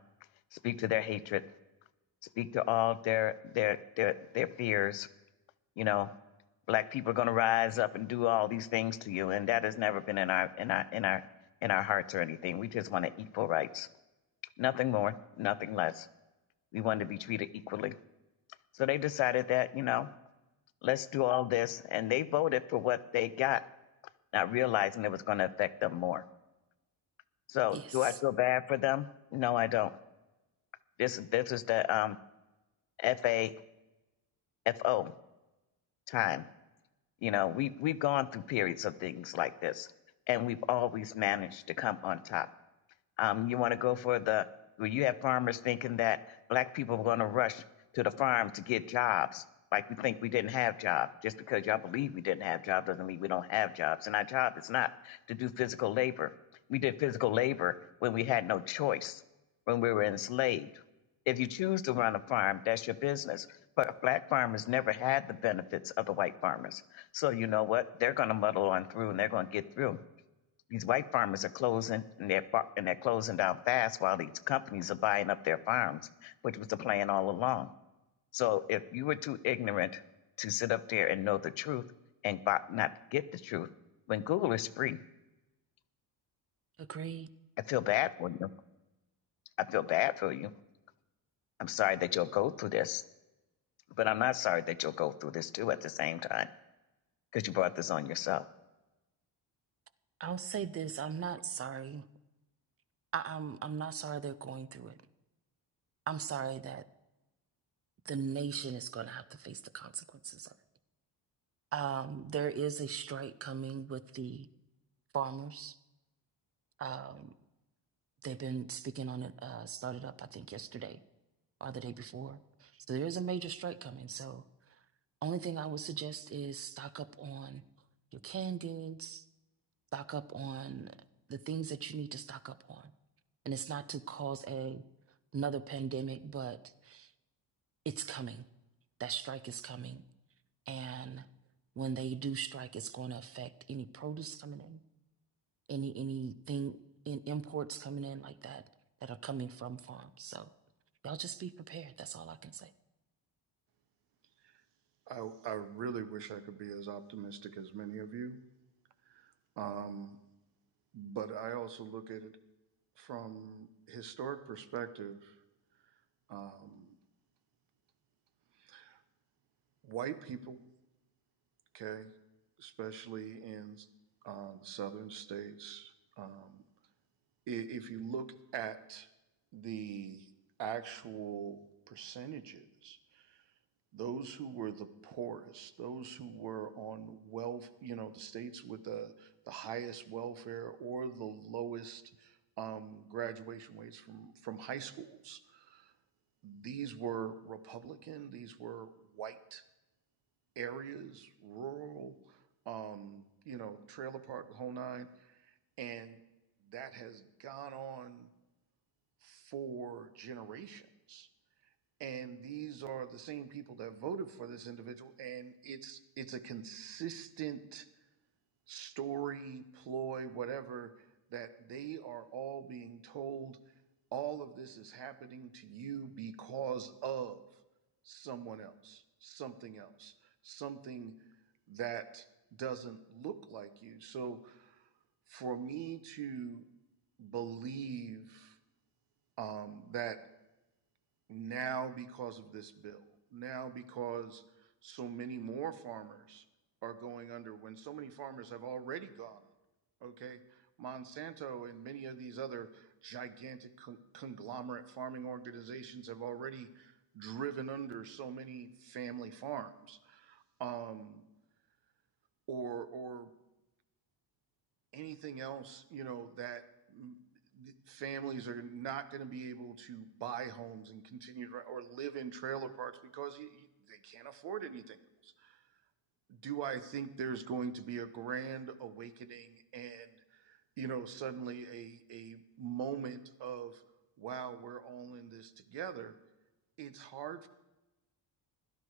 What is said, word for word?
Speak to their hatred. Speak to all their their their their fears. You know, black people are going to rise up and do all these things to you, and that has never been in our in our in our in our hearts or anything. We just want equal rights, nothing more, nothing less. We want to be treated equally. So they decided that, you know, let's do all this, and they voted for what they got, not realizing it was going to affect them more. So yes. Do I feel bad for them? No, I don't. This this is the um, F A F O time. You know, we, we've gone through periods of things like this, and we've always managed to come on top. Um, you want to go for the, where you have farmers thinking that black people are going to rush to the farm to get jobs, like we think we didn't have jobs. Just because y'all believe we didn't have jobs doesn't mean we don't have jobs. And our job is not to do physical labor. We did physical labor when we had no choice, when we were enslaved. If you choose to run a farm, that's your business. But black farmers never had the benefits of the white farmers. So you know what? They're going to muddle on through, and they're going to get through. These white farmers are closing, and they're, and they're closing down fast while these companies are buying up their farms, which was the plan all along. So if you were too ignorant to sit up there and know the truth and not get the truth, when Google is free. Agreed. I feel bad for you. I feel bad for you. I'm sorry that you'll go through this, but I'm not sorry that you'll go through this too at the same time, because you brought this on yourself. I'll say this, I'm not sorry. I, I'm, I'm not sorry they're going through it. I'm sorry that the nation is going to have to face the consequences of it. Um, there is a strike coming with the farmers. Um, they've been speaking on it, uh, started up, I think, yesterday or the day before. So there is a major strike coming. So only thing I would suggest is stock up on your canned goods, stock up on the things that you need to stock up on. And it's not to cause a another pandemic, but it's coming. That strike is coming. And when they do strike, it's going to affect any produce coming in, any anything in imports coming in like that, that are coming from farms. So y'all just be prepared. That's all I can say. I, I really wish I could be as optimistic as many of you. Um, but I also look at it from historic perspective. Um, white people, okay, especially in uh, southern states, um, if you look at the actual percentages, those who were the poorest, those who were on wealth, you know, the states with the, the highest welfare or the lowest um, graduation rates from, from high schools, these were Republican, these were white areas, rural, um, you know, trailer park, the whole nine. And that has gone on for generations. And these are the same people that voted for this individual. And it's it's a consistent story, ploy, whatever, that they are all being told all of this is happening to you because of someone else, something else, something that doesn't look like you. So for me to believe um, that now because of this bill, now because so many more farmers are going under, when so many farmers have already gone, okay? Monsanto and many of these other gigantic con- conglomerate farming organizations have already driven under so many family farms, um, or or anything else, you know, that families are not going to be able to buy homes and continue to, or live in trailer parks because you, you, they can't afford anything else. Do I think there's going to be a grand awakening and, you know, suddenly a, a moment of, wow, we're all in this together? It's hard.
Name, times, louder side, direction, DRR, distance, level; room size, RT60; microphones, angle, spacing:
voice 1, 0.5-1.4 2.4-5.1 5.8-6.1 6.7-11.2 11.6-13.9 14.6-16.1 16.7-17.9 18.8-20.1 20.8-23.6 24.3-26.2 27.5-29.1 29.3-29.9 31.0-32.2 33.0-33.5 34.7-35.1 36.1-36.4 37.2-39.9 40.3-42.5 43.2-44.5 44.8-47.6 47.9-49.4 49.7-56.3 56.7-57.7 58.0-59.2 59.7-60.7 61.3-63.5 63.8-70.0 70.7-77.7 78.3-80.0 80.4-81.8 82.2-83.7 84.1-85.0 87.7-88.5 89.6-90.5 91.6-93.0 94.0-96.5 97.3-98.4, left 15 dB, 85° left, 16 dB, 0.7 m, -31 dB
voice 2, 27.7-28.2 86.8-87.3 100.2-102.0 103.1-105.0 106.1-106.8 108.0-110.6 111.7-114.5 115.1-115.8 116.8-117.3 118.2-121.0 121.6-124.4 125.2-127.6 128.1-129.2 129.9-131.0 131.3-132.9 133.4-134.8 135.3-137.1 137.9-138.5 139.0-140.0 140.7-141.3 141.8-144.8 145.7-146.8 147.1-148.6 149.0-150.5 151.0-152.7, right 7 dB, 30° right, 17 dB, 0.6 m, -39 dB
voice 3, 155.1-158.4 159.1-160.2 160.9-162.3 163.0-165.4 166.3-166.9 168.6-169.0 169.8-170.6 171.7-172.1 172.6-173.9 174.2-176.6 177.5-178.3 178.5-179.1 179.5-180.3 180.6-183.4 183.9-195.9 196.4-199.6 200.6-206.2 206.6-208.3 209.2-211.3 212.0-217.9 218.7-223.6 224.1-227.4 228.0-230.1 230.4-231.1 231.7-232.3 232.6-234.8 235.3-236.7 237.2-238.6 239.4-240.2 241.3-243.0 243.3-244.4 244.8-246.4 246.8-249.5 250.0-261.2 262.5-263.3 264.9-266.6 266.9-267.2 267.5-275.0 275.2-275.6 276.3-283.8 284.2-286.1 286.8-287.5, right 8 dB, 65° right, 13 dB, 1.2 m, -42 dB
16.5 x 12.5 x 4.8 m, 1.0 s
cardioid pair, 145°, 45 cm